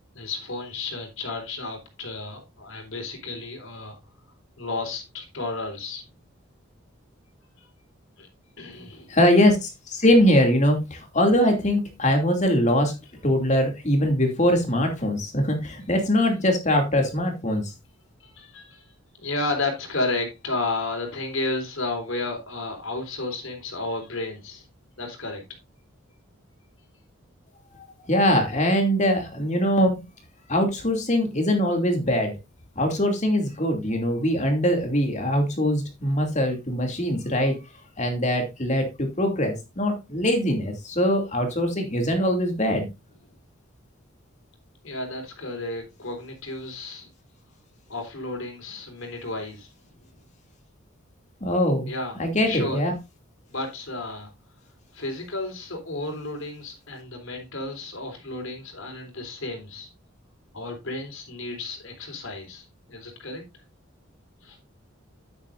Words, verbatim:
This phone ch- charged after I'm basically uh, lost tolerance. Uh, yes, same here, you know. Although I think I was a lost toddler even before smartphones. That's not just after smartphones. Yeah, that's correct. Uh, the thing is, uh, we are uh, outsourcing our brains. That's correct. Yeah, and uh, you know, outsourcing isn't always bad. Outsourcing is good. You know, we under we outsourced muscle to machines, right? And that led to progress, not laziness. So outsourcing isn't always bad. Yeah, that's correct. Cognitives offloadings minute wise. Oh, Yeah, I get it. sure. Yeah. But uh, physicals overloadings and the mentals offloadings aren't the same. Our brains needs exercise. Is it correct?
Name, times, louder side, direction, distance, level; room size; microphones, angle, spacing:
voice 1, 0.1-4.0 4.6-6.0 8.2-8.3 8.6-9.1 18.2-18.8 19.2-24.6 25.0-25.4 44.8-47.1 47.9-49.7 51.9-52.2 52.4-52.8 53.5-54.3 54.9-59.9 60.5-63.4 64.4-64.6, left 2 dB, 75° left, 4.0 m, -32 dB
voice 2, 9.1-13.0 13.2-17.7 28.1-30.0 30.5-32.4 32.8-37.6 38.0-42.9 51.4-51.9 52.2-52.9, equal, 35° left, 2.6 m, -22 dB
9.9 x 9.0 x 2.6 m
head